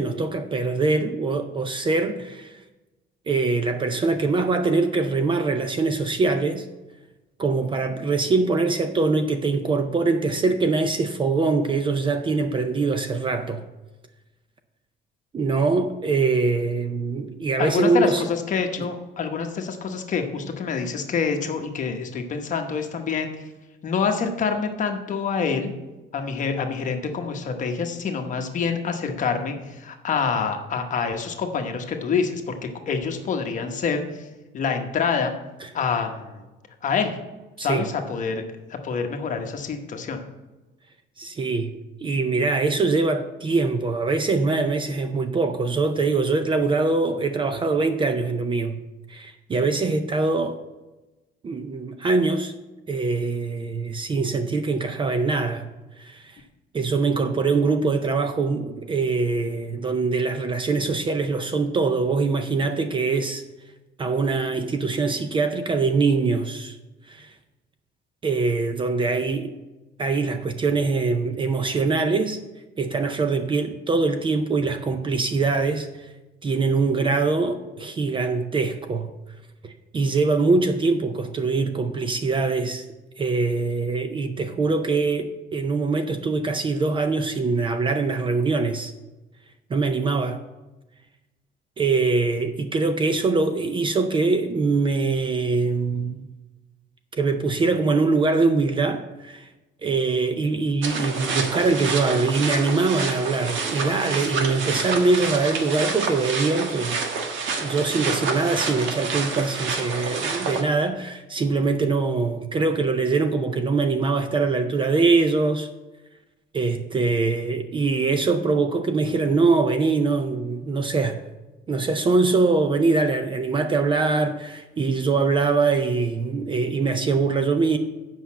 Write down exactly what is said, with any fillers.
nos toca perder o, o ser eh, la persona que más va a tener que remar relaciones sociales como para recién ponerse a tono y que te incorporen, te acerquen a ese fogón que ellos ya tienen prendido hace rato, ¿no? Eh, y a veces algunas de las unos... cosas que he hecho, algunas de esas cosas que justo que me dices que he hecho y que estoy pensando es también no acercarme tanto a él, a mi, a mi gerente como estrategia, sino más bien acercarme a, a, a esos compañeros que tú dices, porque ellos podrían ser la entrada a, a él, ¿sabes? Sí. A poder, a poder mejorar esa situación. Sí, y mira, eso lleva tiempo, a veces nueve meses es muy poco. Yo te digo, yo he laburado, he trabajado veinte años en lo mío y a veces he estado mm, años eh, sin sentir que encajaba en nada. Eh, Yo me incorporé a un grupo de trabajo eh, donde las relaciones sociales lo son todo. Vos imaginate que es a una institución psiquiátrica de niños, eh, donde hay, hay las cuestiones eh, emocionales están a flor de piel todo el tiempo y las complicidades tienen un grado gigantesco y lleva mucho tiempo construir complicidades eh, y te juro que en un momento estuve casi dos años sin hablar en las reuniones, no me animaba. Eh, y creo que eso lo hizo que me, que me pusiera como en un lugar de humildad eh, y, y, y buscaran que yo hable, y me animaban a hablar, y dale, y me empezaron ellos a dar lugar porque veían que yo sin decir nada, sin echar culpas, sin de nada, simplemente no, creo que lo leyeron como que no me animaba a estar a la altura de ellos, este, y eso provocó que me dijeran, no, vení, no, no seas no seas sonso, vení, dale, animate a hablar, y yo hablaba y, y me hacía burla yo mismo.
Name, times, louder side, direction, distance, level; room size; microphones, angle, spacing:
voice 1, 0.0-2.6 3.3-6.7 7.4-13.7 15.3-18.3 37.6-37.9 41.2-48.8 49.1-50.6 51.4-52.5 52.9-55.7 56.0-56.3 56.7-63.4 64.0-66.8 67.1-67.3 68.2-69.5 70.0-72.4 72.8-76.1 76.4-79.1 79.6-82.8 83.2-88.9 89.7-90.4 91.8-96.3 97.1-99.5 99.8-107.0 107.6-115.7 116.5-121.2 121.7-127.8, right 3 dB, 25° right, 0.5 m, -23 dB
voice 2, 17.6-23.3 23.8-25.7 26.1-34.3 34.5-35.3 35.7-36.5 36.8-37.2 37.6-38.4 38.7-40.2, left 5 dB, 40° left, 1.0 m, -26 dB
sound 1, 100.8-110.6, right 4 dB, 80° right, 1.4 m, -28 dB
8.0 x 5.6 x 7.3 m
cardioid pair, 175°, 19 cm